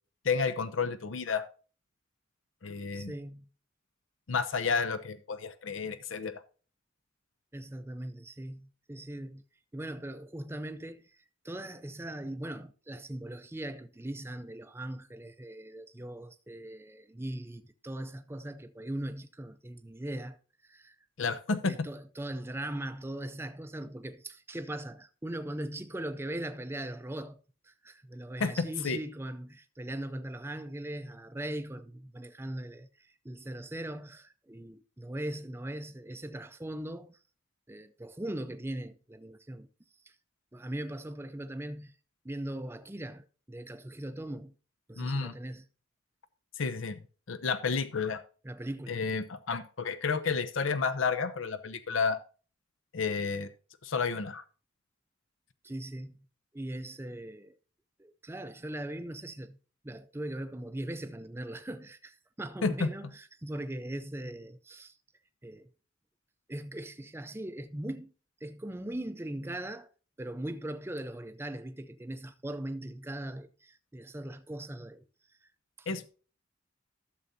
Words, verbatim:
tenga el control de tu vida, eh, Sí, más allá de lo que podías creer, etcétera. exactamente, sí, sí, sí. Y bueno, pero justamente toda esa, y bueno, la simbología que utilizan de los ángeles, de, de Dios, de Lilith, de todas esas cosas que por ahí uno de chico no tiene ni idea, Claro, de to- todo el drama, todas esas cosas, porque, ¿qué pasa? Uno cuando es chico lo que ve es la pelea de los robots. Lo ves a Shinji sí, con, peleando contra los ángeles, a Rey con, manejando el, el cero cero, y no ves, no ves ese trasfondo eh, profundo que tiene la animación. A mí me pasó, por ejemplo, también viendo Akira de Katsuhiro Tomo, no sé si la mm, tenés, sí, sí, sí. La película, la película. eh, am- porque creo que la historia es más larga, pero la película eh, solo hay una. Sí, sí. Y es, eh, claro, yo la vi, no sé si la, la tuve que ver como diez veces para entenderla, más o menos, porque es, eh, eh, es, es- es así, es muy, es como muy intrincada, pero muy propio de los orientales, viste, que tiene esa forma intrincada de, de hacer las cosas. de- Es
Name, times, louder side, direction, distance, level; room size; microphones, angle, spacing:
voice 1, 0.2-1.4 2.6-3.1 4.3-6.4 21.2-21.9 28.4-29.0 45.0-45.3 46.6-47.0 47.3-48.2 48.9-52.2 52.9-53.5 53.8-54.4 62.6-62.9 75.9-76.1, left 5 dB, 75° left, 0.6 m, -31 dB
voice 2, 2.9-3.5 7.5-9.4 9.7-21.3 21.6-37.2 37.7-39.7 40.0-40.2 40.5-41.9 42.2-44.5 44.9-45.7 48.4-49.0 55.6-56.2 56.5-57.6 58.0-59.6 59.8-65.0 65.4-65.7 66.5-68.1 68.4-69.9 70.2-75.5 75.8-76.1, right 1 dB, 10° right, 0.4 m, -40 dB
12.5 x 6.9 x 2.7 m
head